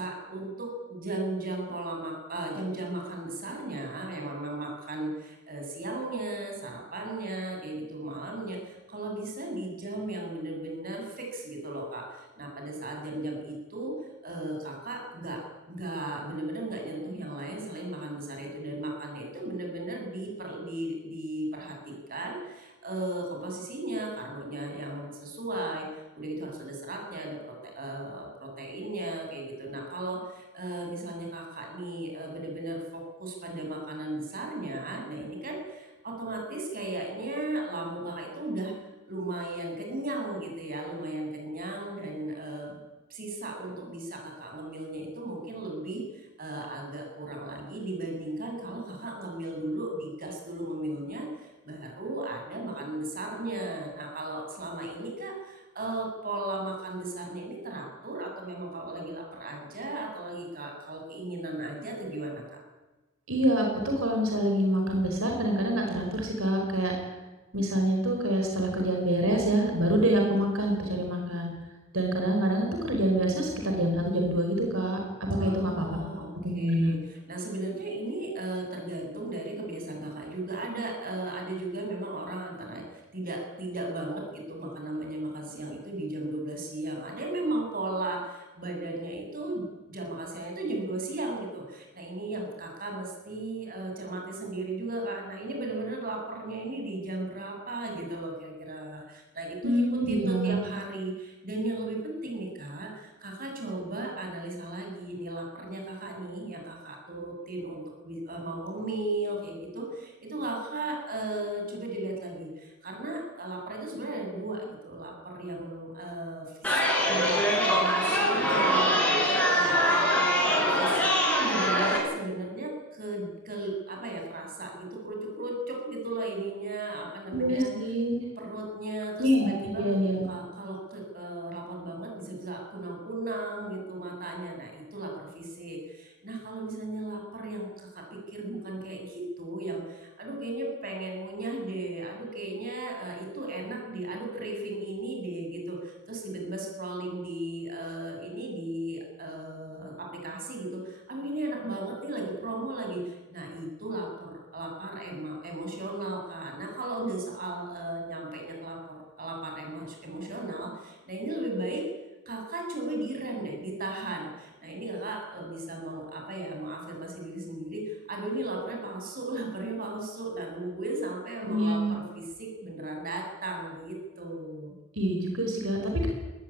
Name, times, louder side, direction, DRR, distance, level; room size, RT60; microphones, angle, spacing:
voice 1, 0.0-14.0 14.2-15.4 15.7-38.7 39.1-42.8 43.1-62.6 75.3-127.7 128.4-161.8 162.3-174.7, right 2 dB, 45° right, 2 dB, 7.7 m, -36 dB
voice 2, 63.3-66.9 67.5-71.5 71.9-76.0 76.4-76.9 99.6-100.6 127.3-128.2 129.2-130.2 171.5-171.9 175.0-176.1, right 1 dB, 85° right, 2 dB, 4.9 m, -26 dB
Chatter, 116.6-122.0, equal, 5° left, 5.7 m, -24 dB
22.0 x 19.5 x 8.8 m, 1.1 s
head